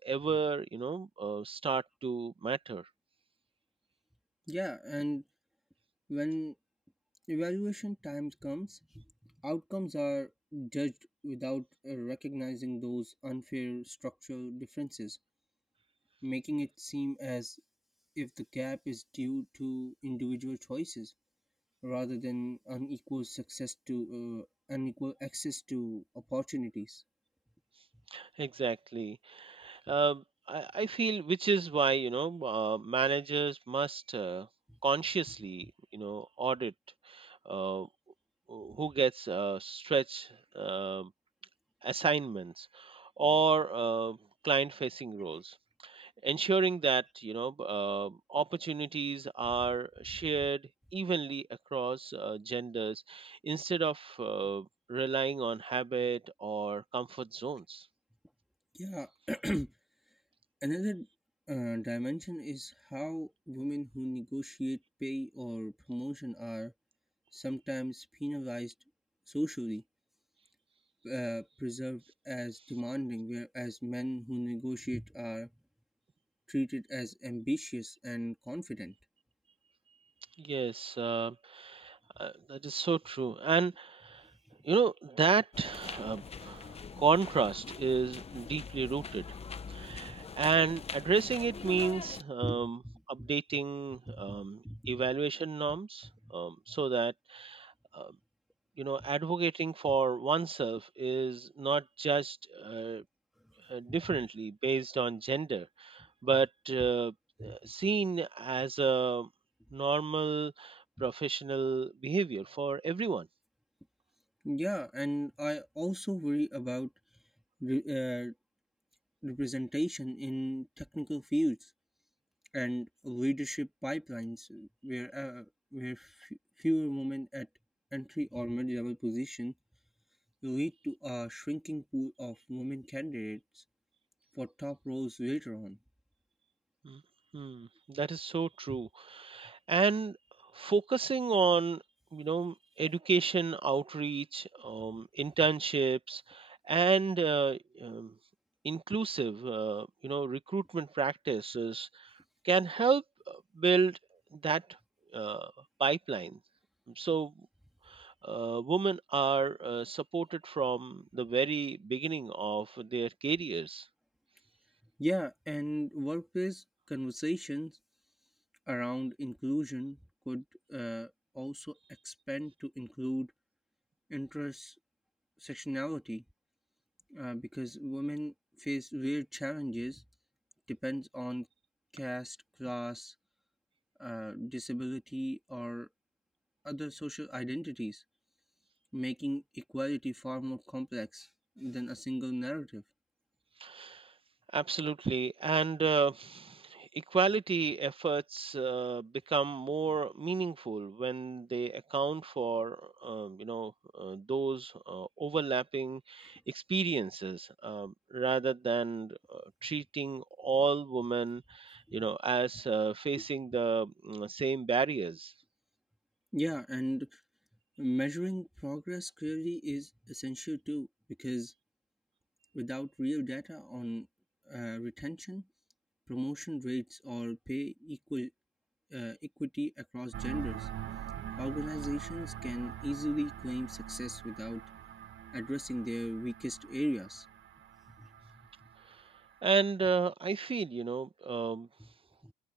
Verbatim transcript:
ever you know uh, start to matter. Yeah, and when evaluation times comes, outcomes are judged without uh, recognizing those unfair structural differences, making it seem as if the gap is due to individual choices rather than unequal success to uh, unequal access to opportunities. Exactly. Um, I, I feel which is why you know uh, managers must uh, consciously you know audit uh, who gets uh, stretch uh, assignments or uh, client facing roles, ensuring that you know uh, opportunities are shared evenly across uh, genders instead of uh, relying on habit or comfort zones. Yeah, another uh, dimension is how women who negotiate pay or promotion are sometimes penalized socially, uh, preserved as demanding, whereas men who negotiate are treated as ambitious and confident. Yes, uh, uh, that is so true. And you know that uh, contrast is deeply rooted, and addressing it means um, updating um, evaluation norms um, so that uh, you know advocating for oneself is not judged uh, uh, differently based on gender, but uh, uh, seen as a normal professional behavior for everyone. Yeah, and I also worry about re- uh, representation in technical fields and leadership pipelines, where uh, where f- fewer women at entry or mid-level position lead to a shrinking pool of women candidates for top roles later on. Mhm. That is so true. And focusing on you know education outreach, um, internships, and uh, um, inclusive uh, you know recruitment practices can help uh, build that uh, pipeline, so uh, women are uh, supported from the very beginning of their careers. Yeah, and workplace conversations around inclusion could uh, also expand to include intersectionality, uh, because women face real challenges depends on caste, class, uh, disability, or other social identities, making equality far more complex than a single narrative. Absolutely. And uh, equality efforts uh, become more meaningful when they account for um, you know uh, those uh, overlapping experiences, um, rather than uh, treating all women you know as uh, facing the mm, same barriers. Yeah, and measuring progress clearly is essential too, because without real data on uh, retention, promotion rates, or pay equal, uh, equity across genders, organizations can easily claim success without addressing their weakest areas. And uh, I feel you know um,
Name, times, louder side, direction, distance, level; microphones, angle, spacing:
voice 1, 0.0-2.9 28.1-34.5 34.8-35.7 35.9-36.7 37.0-37.9 38.5-41.1 41.8-44.2 44.4-45.6 45.8-50.6 50.9-57.9 80.4-84.3 84.6-89.2 89.7-92.8 93.1-98.1 98.8-103.0 103.6-107.1 107.4-109.3 109.7-113.3 136.8-137.0 137.3-140.2 140.5-141.8 142.1-148.1 148.6-152.1 152.4-154.0 154.3-154.8 155.1-155.5 155.8-156.4 157.0-157.3 157.9-163.9 193.6-194.1 194.5-215.3 239.4-241.7, right 5 dB, 25° right, 1.1 m, -32 dB
voice 2, 4.5-5.2 6.1-6.6 7.3-9.0 9.4-11.0 11.2-15.2 16.2-17.6 18.2-21.1 21.8-27.0 58.8-59.7 60.6-61.1 61.5-66.7 67.3-68.7 69.3-69.8 71.0-75.5 76.5-78.9 89.9-90.2 92.4-92.9 93.2-93.3 94.1-95.0 103.9-104.2 107.4-107.5 111.0-111.1 114.4-116.9 117.6-118.3 119.2-121.7 122.5-127.5 127.9-129.5 130.4-133.6 134.3-135.8 138.7-138.8 165.0-167.8 168.7-170.0 170.3-171.8 172.0-173.3 174.1-174.8 175.4-176.2 177.1-180.0 180.7-181.5 181.9-183.1 184.0-185.9 186.6-188.0 188.9-191.3 191.6-192.8 206.2-206.3 211.9-212.0 216.3-217.2 217.8-220.9 221.2-221.5 222.5-224.1 224.5-225.5 226.1-228.3 228.9-230.7 231.4-234.6 235.3-237.3 238.0-238.1 242.2-242.3, equal, ahead, 2.1 m, -37 dB
sound 1, 85.5-92.2, left 5 dB, 30° left, 1.0 m, -44 dB
sound 2, 230.1-239.6, right 11 dB, 75° right, 1.6 m, -44 dB
cardioid pair, 90°, 20 cm